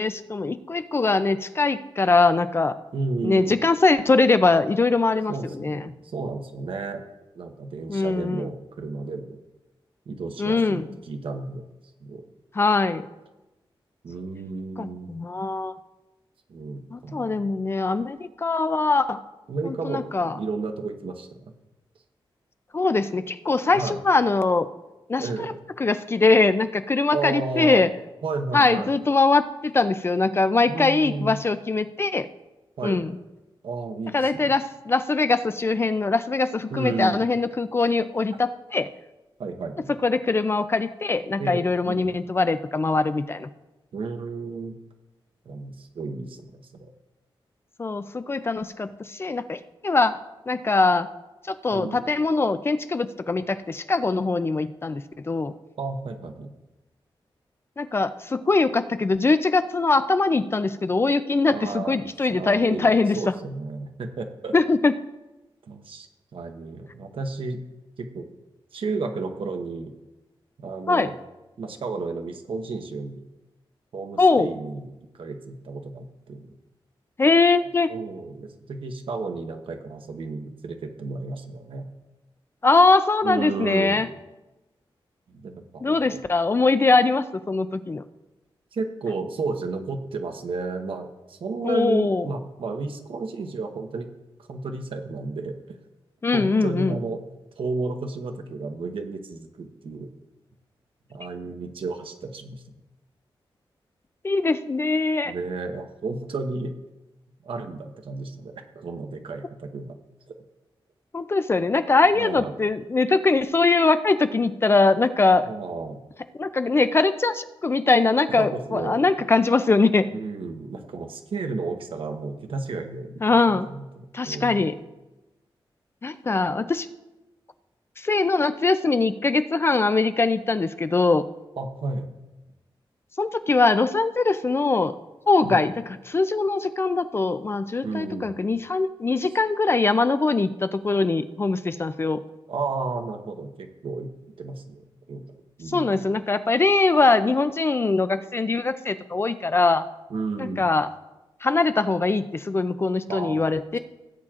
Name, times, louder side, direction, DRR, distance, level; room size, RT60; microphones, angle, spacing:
voice 1, 0.0-2.7 3.2-5.8 7.9-8.5 10.4-10.9 12.6-13.1 14.8-15.7 16.9-19.2 19.7-20.4 22.7-24.7 25.1-25.5 25.8-27.9 28.5-32.3 32.8-33.1 34.1-38.9 40.0-43.5 47.8-51.1 51.5-55.5 57.8-63.2 64.5-64.9 70.9-71.1 74.2-74.5 77.2-77.9 82.6-84.1 85.8-88.0 91.6-92.3 96.2-97.0 104.2-105.3 111.1-115.5 116.4-120.1 123.2-123.7 124.1-124.7 126.0-126.9 128.0-131.2 133.2-134.9 135.3-142.2 145.7-149.8 150.4-150.9 151.4-153.8, left 3 dB, 25° left, 11 dB, 0.4 m, -22 dB
voice 2, 2.9-3.6 5.3-7.0 7.4-9.4 10.1-11.6 12.0-12.2 14.0-15.1 16.5-17.5 19.5-21.5 23.7-24.0 25.2-25.6 27.1-27.8 28.2-28.9 30.7-31.4 32.8-33.0 33.6-34.5 36.7-37.2 39.4-39.9 41.4-42.1 43.9-44.7 45.4-46.9 51.7-52.0 55.8-56.5 61.5-62.0 62.3-64.5 65.6-66.1 66.3-67.6 68.0-68.3 68.7-69.9 70.6-71.2 71.6-73.2 73.9-74.9 75.1-76.6 77.9-81.9 83.2-84.1 85.3-86.2 88.7-94.1 94.5-95.6 96.3-97.2 97.6-100.1 101.1-102.7 105.2-106.7 107.4-110.0 110.3-110.4 112.1-112.5 115.5-116.0 118.4-119.0 120.1-123.2 123.5-124.7 131.6-132.1 135.4-135.6 137.8-138.4 142.5-144.1 144.4-145.3 145.6-146.0 150.1-150.6 153.1-153.5, right 3 dB, 75° right, 5 dB, 1.0 m, -32 dB
17.0 x 8.9 x 2.5 m, 1.0 s
wide cardioid pair, 170°, 9 cm